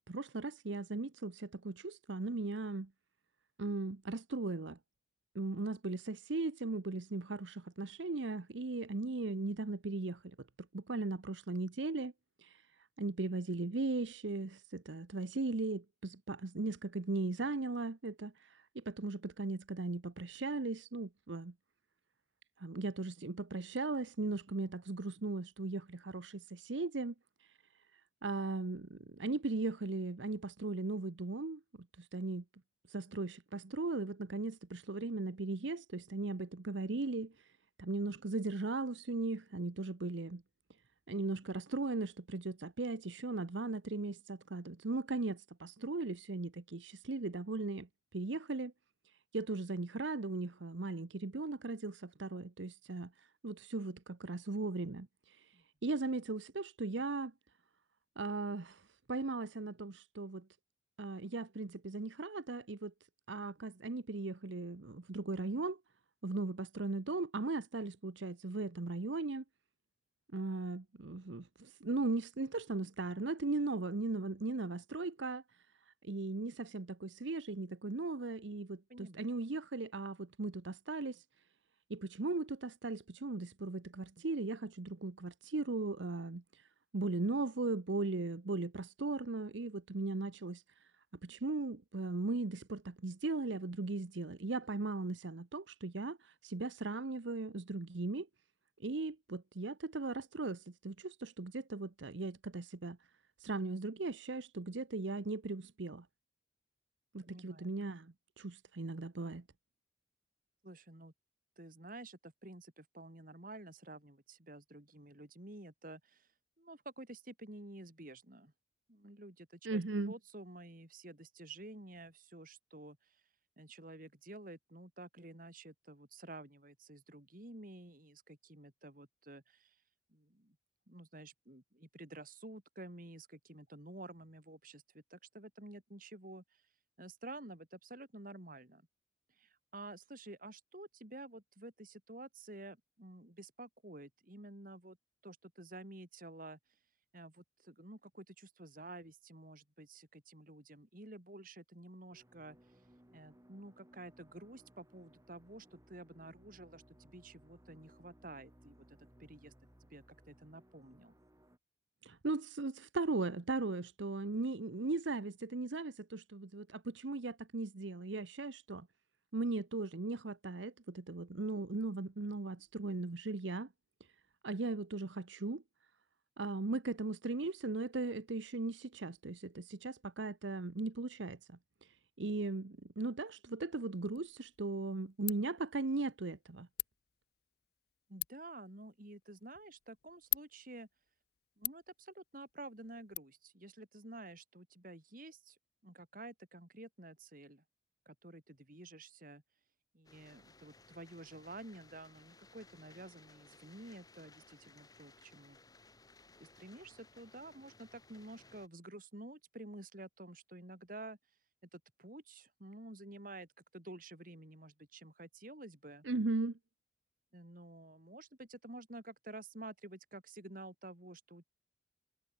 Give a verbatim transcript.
В прошлый раз я заметила у себя такое чувство, оно меня, м, расстроило. М, у нас были соседи, мы были с ним в хороших отношениях, и они недавно переехали. Вот б буквально на прошлой неделе они перевозили вещи, с это отвозили, пз па з несколько дней заняло это. И потом уже под конец, когда они попрощались, ну, в ам, я тоже с ними попрощалась. Немножко мне так взгрустнулось, что уехали хорошие соседи. Ам, они переехали, они построили новый дом. Вот, то есть они п застройщик построил, и вот наконец-то пришло время на переезд. То есть они об этом говорили, там немножко задержалось у них. Они тоже были, э, немножко расстроены, что придётся опять еще на два, на три месяца откладывать. Ну, наконец-то построили, все они такие счастливые, довольные, переехали. Я тоже за них рада. У них, э, маленький ребёнок родился, второй. То есть, а, вот всё вот как раз вовремя. И я заметила у себя, что я, а, поймалась я на том, что вот, а, я, в принципе, за них рада. И вот, а, оказывается, они переехали в другой район, в новый построенный дом, а мы остались, получается, в этом районе. А, в в с ну, не в с не то, что оно старое, но это не ново не ново не новостройка и не совсем такой свежий, не такой новое. И вот, то есть Понимаю. они уехали, а вот мы тут остались. И почему мы тут остались? Почему мы до сих пор в этой квартире? Я хочу другую квартиру, а, более новую, более более просторную. И вот у меня началось: а почему, э, мы до сих пор так не сделали, а вот другие сделали? И я поймала на ся на том, что я себя сравниваю с другими. И вот я от этого расстроилась, от этого чувства, что где-то вот, э, я когда себя сравниваю с другими, ощущаю, что где-то я не преуспела. Вот такие вот у Понимаю, да. меня чувства иногда бывают. Слушай, ну, ты знаешь, это, в принципе, вполне нормально сравнивать себя с другими людьми. Это, ну, в какой-то степени неизбежно. М, люди- это часть Мгм. социума, и все достижения, всё, что, э, человек делает, ну, так или иначе, это вот сравнивается и с другими, и с какими-то вот, э, м, ну, знаешь, м, и предрассудками, и с какими-то нормами в обществе. Так что в этом нет ничего, э, странного, это абсолютно нормально. А, слушай, а что тебя вот в этой ситуации, м, беспокоит? Именно вот то, что ты заметила, э, вот, ну, какое-то чувство зависти, может быть, к этим людям? Или больше это немножко, э, ну, какая-то грусть по поводу того, что ты обнаружила, что тебе чего-то не хватает, и вот этот переезд это тебе как-то это напомнил? Ну, ц ц второе второе, что не не зависть. Это не зависть, а то, что вот вот: а почему я так не сделала? Я ощущаю, что мне тоже не хватает вот этого вот но ново новоотстроенного жилья, а я его тоже хочу. А, мы к этому стремимся, но это это еще не сейчас. То есть это сейчас пока это не получается. И, м, ну да, что вот эта вот грусть, что у меня пока нету этого. Да, ну и ты знаешь, в таком случае, ну, это абсолютно оправданная грусть. Если ты знаешь, что у тебя есть, м, какая-то конкретная цель, к которой ты движешься, и это вот твоё желание, да, оно не какое-то навязанное извне, это действительно то, к чему ты стремишься, то да, можно так немножко взгрустнуть при мысли о том, что иногда этот путь, ну, он занимает как-то дольше времени, может быть, чем хотелось бы. Мгм. Э, но, может быть, это можно как-то рассматривать как сигнал того, что у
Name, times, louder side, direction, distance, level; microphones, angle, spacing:
voice 1, 0.1-2.9 3.6-4.8 5.3-10.5 10.7-12.1 12.4-12.7 13.0-21.5 22.6-27.1 27.4-27.5 27.9-31.6 32.0-32.4 32.9-37.5 37.8-40.4 41.1-48.7 49.3-55.5 55.8-57.3 58.2-60.5 61.0-62.9 63.3-65.8 66.2-69.4 70.3-75.4 75.9-81.2 81.9-86.7 86.9-90.9 91.2-98.3 98.8-103.0 103.4-106.1 107.1-109.4 119.6-120.1 162.0-168.9 169.3-173.7 174.4-175.6 176.4-181.9 182.2-186.7 216.0-216.6, right 3 dB, 75° right, 0.9 m, -38 dB
voice 2, 107.2-108.1 110.6-111.1 111.6-116.3 116.6-118.5 118.9-123.2 123.6-129.7 130.1-130.6 130.9-136.4 137.0-138.8 139.4-145.0 145.2-146.6 147.1-152.6 153.1-159.5 159.9-161.1 188.1-190.9 191.6-195.6 195.8-197.6 198.1-199.4 199.9-205.6 206.4-211.2 211.7-216.0 217.3-221.5, right 2 dB, 45° right, 2.6 m, -51 dB
sound 1, 152.1-161.6, equal, 15° right, 1.8 m, -64 dB
Ratchet pawl, 184.1-193.2, left 22 dB, 55° left, 0.4 m, -46 dB
Rain on roofwindow distant traffic, 200.0-208.7, left 3 dB, 20° left, 5.4 m, -62 dB
head